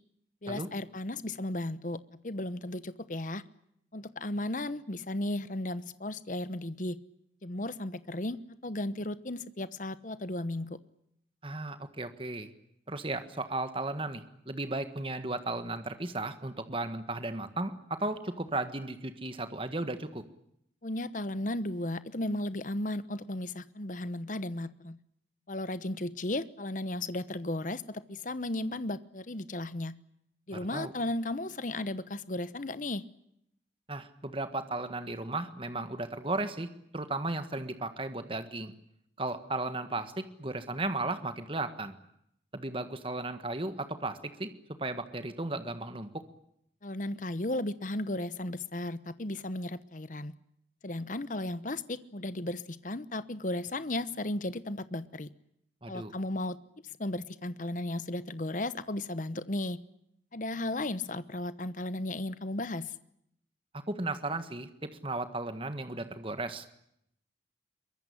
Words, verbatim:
Bilas Lalu? air panas bisa membantu, tapi belum tentu cukup ya. Untuk keamanan, bisa nih rendam spons di air mendidih, jemur sampai kering, atau ganti rutin setiap satu atau dua minggu. Ah, oke oke. Terus ya, soal talenan nih, lebih baik punya dua talenan terpisah untuk bahan mentah dan matang, atau cukup rajin dicuci satu aja udah cukup? Punya talenan dua itu memang lebih aman untuk memisahkan bahan mentah dan matang. Walau rajin cuci, talenan yang sudah tergores tetap bisa menyimpan bakteri di celahnya. Di Baru rumah, tahu. talenan kamu sering ada bekas goresan nggak nih? Nah, beberapa talenan di rumah memang udah tergores sih, terutama yang sering dipakai buat daging. Kalau talenan plastik, goresannya malah makin kelihatan. Lebih bagus talenan kayu atau plastik sih, supaya bakteri itu nggak gampang numpuk. Talenan kayu lebih tahan goresan besar tapi bisa menyerap cairan. Sedangkan kalau yang plastik mudah dibersihkan tapi goresannya sering jadi tempat bakteri. Kalau Waduh. kamu mau tips membersihkan talenan yang sudah tergores, aku bisa bantu nih. Ada hal lain soal perawatan talenan yang ingin kamu bahas? Aku penasaran sih tips merawat talenan yang udah tergores.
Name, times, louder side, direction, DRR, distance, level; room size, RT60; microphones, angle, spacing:
voice 1, 0.4-3.4 3.9-7.0 7.4-10.8 20.8-25.0 25.5-30.0 30.5-33.0 46.8-50.3 50.8-55.3 55.9-56.6 56.8-59.8 60.3-63.0, left 1 dB, 45° left, 15 dB, 1.0 m, -35 dB
voice 2, 11.4-12.5 12.9-20.2 30.5-30.9 33.9-36.7 36.9-38.7 39.2-42.0 42.5-44.5 44.8-46.1 55.8-56.1 63.9-66.7, right 2 dB, 30° right, 10 dB, 1.6 m, -35 dB
23.5 x 21.0 x 9.9 m, 0.75 s
head